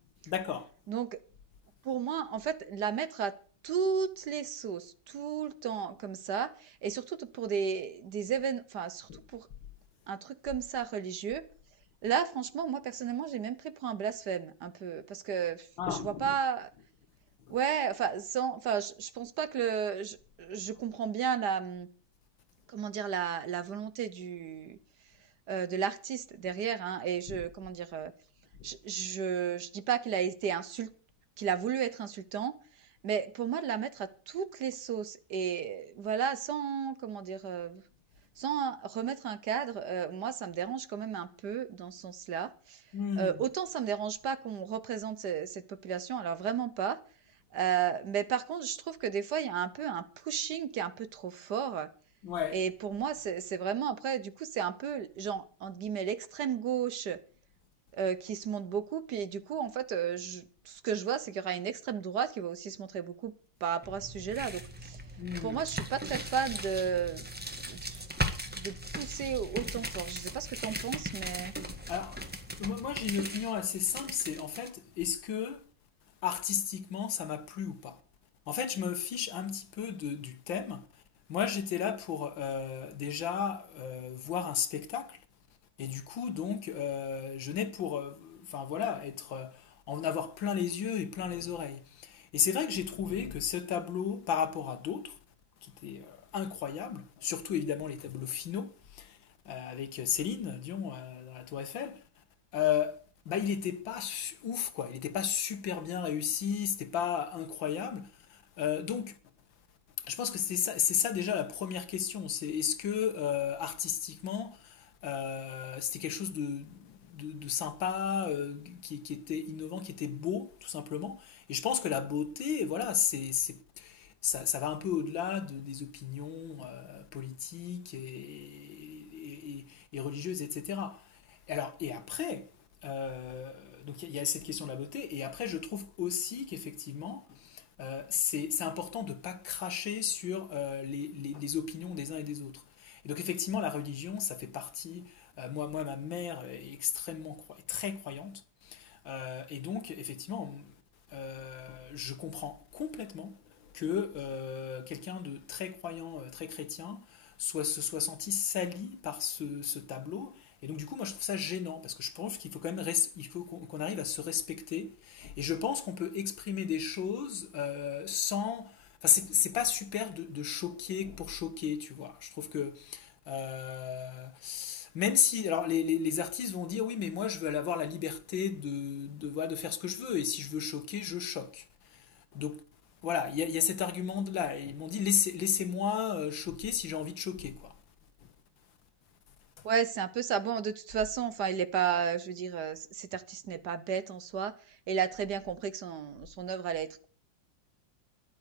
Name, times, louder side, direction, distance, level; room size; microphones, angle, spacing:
voice 1, 0.3-0.7 9.1-9.2 15.8-16.4 17.5-17.6 27.3-27.4 28.6-28.7 42.9-43.4 52.2-52.6 65.2-65.6 71.9-72.2 72.6-75.7 76.2-78.0 78.5-80.9 81.3-85.2 85.8-95.2 95.6-99.2 99.5-102.0 102.5-103.0 103.3-109.2 110.0-132.5 132.8-150.7 151.1-182.1 182.3-182.6 183.0-187.8 189.6-189.7, left 8 dB, 75° left, 1.9 m, -34 dB
voice 2, 0.9-1.2 1.8-3.3 3.6-9.5 10.1-11.4 12.0-16.7 17.5-21.9 22.7-24.8 25.5-28.1 28.6-30.9 31.4-32.5 33.0-37.8 38.4-42.8 43.2-47.0 47.5-51.9 52.5-57.2 57.9-63.3 63.6-65.0 65.4-67.3 67.6-68.1 68.5-71.5 189.6-197.1, right 8 dB, 65° right, 1.4 m, -33 dB
sound 1, 63.8-74.7, equal, 5° right, 1.4 m, -39 dB
13.5 x 10.5 x 6.7 m
omnidirectional pair, 2.1 m